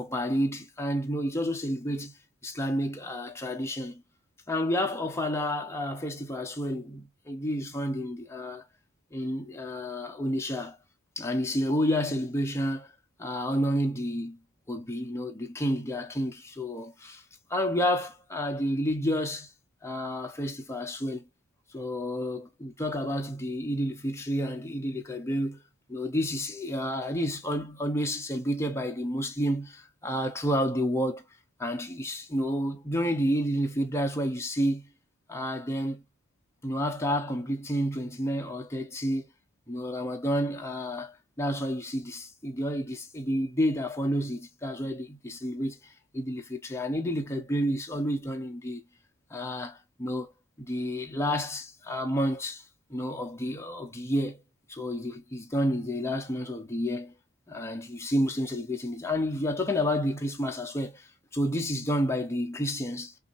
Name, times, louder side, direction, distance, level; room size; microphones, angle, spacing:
voice 1, 0.0-2.1 2.4-4.0 4.5-8.6 9.1-10.8 11.2-12.9 13.2-14.4 14.7-17.2 17.5-19.5 19.8-21.2 21.7-25.6 25.9-31.2 31.6-34.9 35.3-36.0 36.6-39.3 39.7-45.8 46.1-48.8 49.3-50.3 50.6-52.6 52.9-54.4 54.7-57.1 57.5-63.1, equal, 15° left, 1.0 m, -30 dB
5.8 x 2.8 x 2.6 m
head